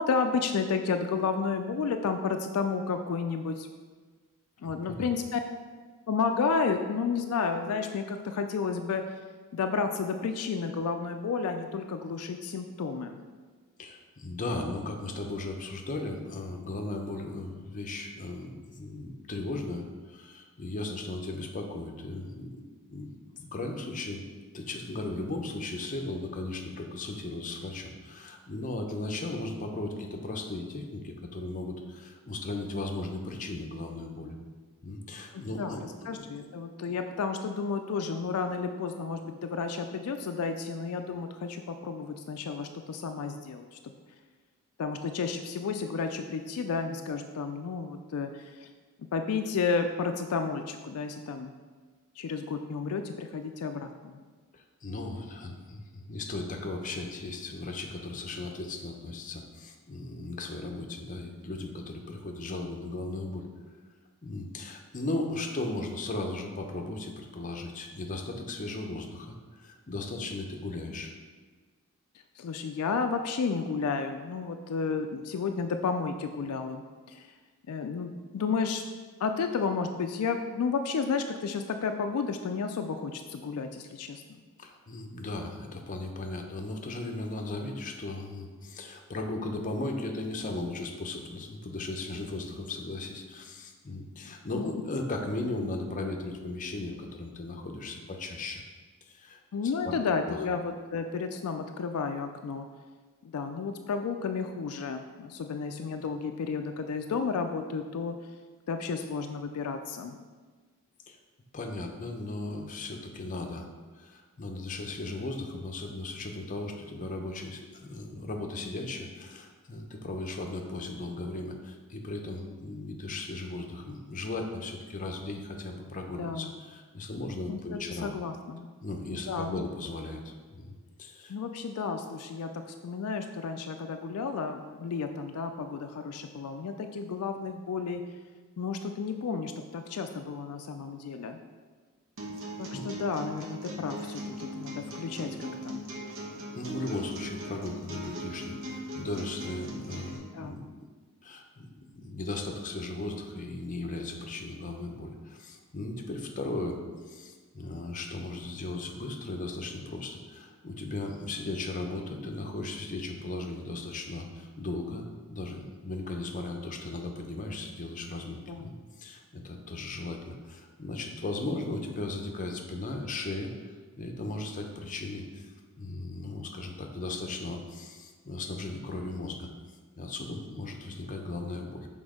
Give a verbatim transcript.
Это обычные такие от головной боли, там парацетамол какой-нибудь. Вот, ну, в Мгм. принципе, они помогают. Ну, не знаю, знаешь, мне как-то хотелось бы добраться до причины головной боли, а не только глушить симптомы. Да, ну, как мы с тобой уже обсуждали, э, головная боль э, вещь э, м, тревожная, и ясно, что она тебя беспокоит. И, м, в крайнем случае, да, честно говоря, в любом случае следовало бы, конечно, проконсультироваться с врачом. Но для начала можно попробовать какие-то простые техники, которые могут устранить возможные причины головной боли. М. Ну, Да, расскажи. Это вот я потому что думаю тоже, ну, рано или поздно, может быть, до врача придется дойти, но я думаю, вот хочу попробовать сначала что-то сама сделать, чтоб потому что чаще всего, если к врачу прийти, да, они скажут там, ну, вот, э, попейте парацетамольчику, да, если там через год не умрете, приходите обратно. Ну, не стоит так обобщать. Есть врачи, которые совершенно ответственно относятся м, к своей работе, да, и к людям, которые приходят с жалобой на головную боль. М. Ну, что можно сразу же попробовать и предположить? Недостаток свежего воздуха. Достаточно ли ты гуляешь? Слушай, я вообще не гуляю. Ну вот э, сегодня до помойки гуляла. Э, ну, думаешь, от этого, может быть, я... Ну, вообще, знаешь, как-то сейчас такая погода, что не особо хочется гулять, если честно. М, Да, это вполне понятно. Но в то же время надо заметить, что м, прогулка до помойки– это не самый лучший способ подышать свежим воздухом, согласись. М. Ну, э, как минимум, надо проветривать помещение, в котором ты находишься, почаще. Ну, это да, это я вот э, перед сном открываю окно. Да, ну вот с прогулками хуже. Особенно если у меня долгие периоды, когда из дома работаю, то это вообще сложно выбираться. Понятно, но все-таки надо. Надо дышать свежим воздухом, особенно с учетом того, что у тебя рабочая, э, работа сидячая, э, ты проводишь в одной позе долгое время, и при этом не дышишь свежим воздухом. Желательно все-таки раз в день хотя бы Да, прогуливаться. Если можно, ну, по кстати, вечерам, согласна. ну, если Да. погода позволяет. Ну, вообще, да, слушай, я так вспоминаю, что раньше я когда гуляла, летом, да, погода хорошая была, у меня таких головных болей, ну, что-то не помню, чтобы так часто было на самом деле. Так что да, наверное, ты прав, все-таки это надо включать как-то. Ну, в любом случае, прогулка не будет лишней. Даже если Да. э, недостаток свежего воздуха и не является причиной головной боли. Ну, теперь второе, э, что можно сделать быстро и достаточно просто. У тебя сидячая работа, ты находишься в сидячем положении достаточно долго, даже наверняка несмотря на то, что ты иногда поднимаешься, делаешь разминки. Да. Ну, это тоже желательно. Значит, возможно, у тебя затекает спина, шея, и это может стать причиной, м, ну, скажем так, недостаточного э, снабжения кровью мозга. И отсюда может возникать головная боль.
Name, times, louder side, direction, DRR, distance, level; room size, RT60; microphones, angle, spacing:
voice 1, 0.0-3.7 4.6-5.4 6.1-9.0 9.5-13.2 35.3-35.8 36.1-43.8 44.8-48.7 49.1-51.5 52.2-54.2 72.4-77.3 77.7-78.8 79.2-84.4 94.3-94.7 99.5-102.7 103.2-108.2 108.7-110.2 126.2-126.5 127.5-128.7 129.1-129.7 131.3-138.0 138.6-141.4 142.6-145.8 150.3-150.7 168.5-168.7, left 5 dB, 75° left, 6 dB, 0.4 m, -32 dB
voice 2, 4.6-5.1 13.8-22.6 22.9-24.2 24.5-34.3 34.8-36.5 36.9-37.0 54.5-63.4 64.2-71.1 84.6-98.6 99.1-99.4 99.8-100.0 100.3-100.5 111.1-111.2 111.5-113.7 113.9-128.1 128.8-130.7 131.0-131.3 142.7-142.9 146.5-150.6 151.2-156.8 157.0-179.5 180.0-181.9, left 2 dB, 35° left, 3 dB, 0.6 m, -37 dB
sound 1, 142.2-150.2, equal, 60° right, 1.0 m, -39 dB
6.2 x 3.6 x 4.9 m, 1.4 s
head